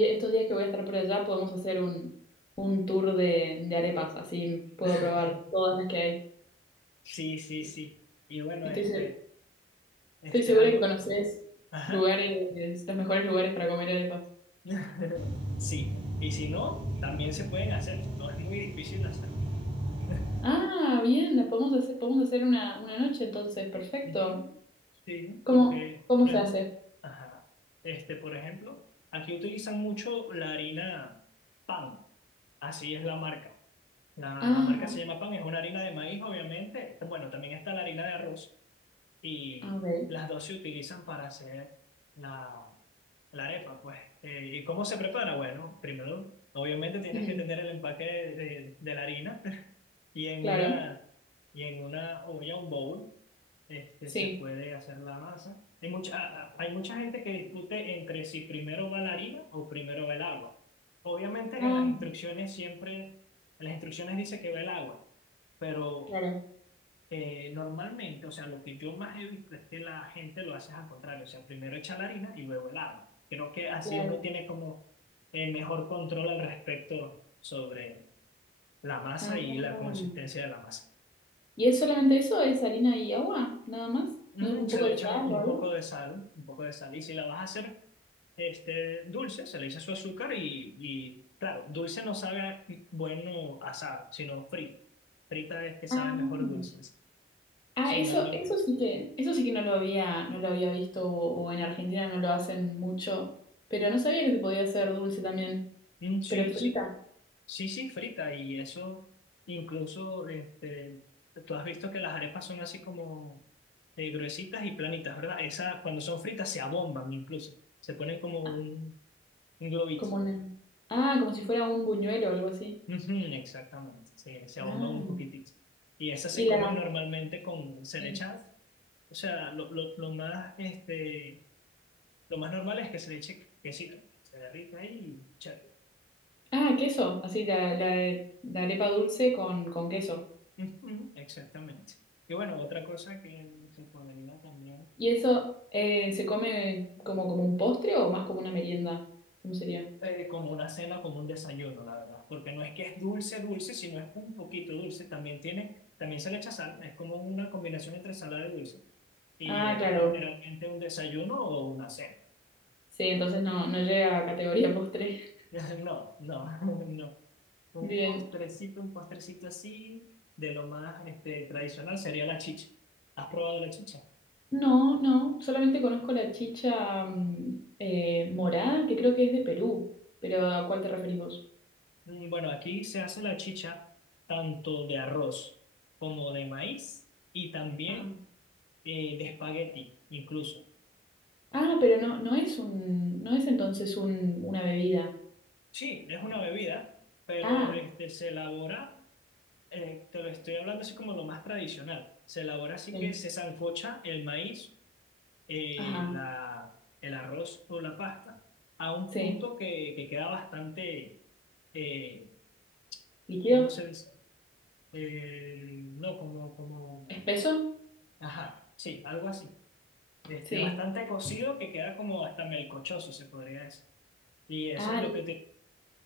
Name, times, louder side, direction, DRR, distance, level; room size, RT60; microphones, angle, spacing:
voice 1, 0.0-2.1 2.6-6.2 8.7-9.0 10.3-11.3 11.9-14.2 20.4-24.4 25.5-25.7 26.1-26.6 34.4-35.0 39.6-40.1 47.1-47.4 50.4-50.8 54.1-54.3 61.6-62.1 66.1-66.4 73.9-74.1 79.2-80.1 81.6-84.1 84.4-85.6 95.9-96.6 97.8-103.3 103.7-105.6 106.3-106.9 120.0-120.5 120.9-122.8 124.6-125.2 126.4-126.8 128.0-128.1 136.5-140.2 145.0-145.5 145.7-149.0 149.4-149.8 159.5-160.1 163.0-165.3 167.8-168.2 174.5-179.8 180.2-181.4 187.9-188.1 191.5-195.1 197.4-197.8 202.9-203.1 205.8-206.1 209.1-209.3 213.3-213.7 217.1-217.7 220.5-220.7 224.8-225.1, left 1 dB, 25° left, 2 dB, 0.6 m, -28 dB
voice 2, 4.8-5.4 7.0-7.9 8.3-9.1 10.2-10.9 11.7-12.1 14.6-15.3 15.6-19.4 20.1-20.3 24.0-24.6 25.1-26.0 26.2-26.6 27.0-27.4 27.8-28.8 29.1-31.2 31.7-32.0 32.6-33.5 34.2-38.5 39.2-39.8 40.1-41.7 42.2-42.7 43.3-46.3 46.5-49.6 50.1-51.0 51.5-53.1 53.7-60.5 61.0-63.1 63.6-65.0 65.6-66.1 67.1-73.0 73.3-74.8 75.3-77.1 77.4-78.1 78.8-80.8 84.3-87.7 88.4-94.7 95.3-96.9 97.8-98.4 106.0-106.7 107.5-109.0 109.5-111.0 111.4-113.4 114.0-117.5 117.8-119.0 119.6-120.1 122.9-125.4 126.0-128.4 129.1-131.4 132.3-133.4 133.6-134.0 134.3-135.7 140.6-141.8 142.3-144.9 150.0-155.7 156.0-158.7 159.4-162.1 165.5-167.2 167.7-170.1 170.4-172.7 173.2-174.0 182.1-183.8 184.3-185.5 186.0-187.0 187.3-188.1 188.8-190.6 195.7-196.9 197.3-198.9 199.7-204.7 205.5-206.7 207.0-208.3 208.8-211.1 211.7-212.3 213.5-214.0 214.9-217.1 218.2-219.5 220.3-223.8 224.5-225.3, left 3 dB, 85° left, 7 dB, 0.4 m, -37 dB
sound 1, 15.1-20.4, right 1 dB, 30° right, 0.7 m, -34 dB
3.9 x 2.1 x 3.7 m, 0.64 s
head